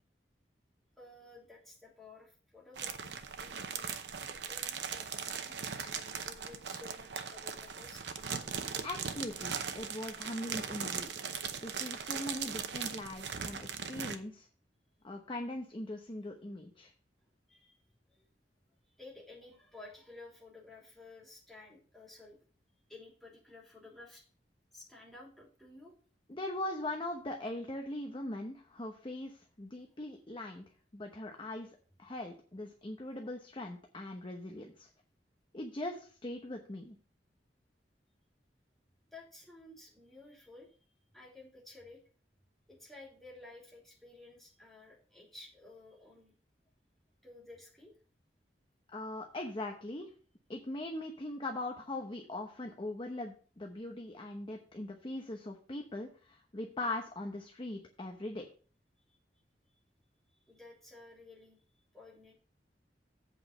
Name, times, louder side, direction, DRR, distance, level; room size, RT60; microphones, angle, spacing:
voice 1, 1.0-3.9 4.2-8.1 17.5-17.8 18.1-18.2 19.0-22.4 22.9-24.2 24.7-25.9 39.1-42.0 42.7-46.3 47.2-47.9 59.1-59.2 60.5-61.6 61.9-62.3, left 2 dB, ahead, -4 dB, 3.2 m, -54 dB
sound 1, 2.8-14.2, right 6 dB, 75° right, 0.8 m, -39 dB
voice 2, 8.8-11.1 11.6-14.5 15.0-16.9 26.3-30.6 30.9-34.9 35.5-37.0 48.9-50.1 50.5-58.4, left 1 dB, 30° left, 3 dB, 0.9 m, -41 dB
8.0 x 4.7 x 6.5 m, 0.41 s
head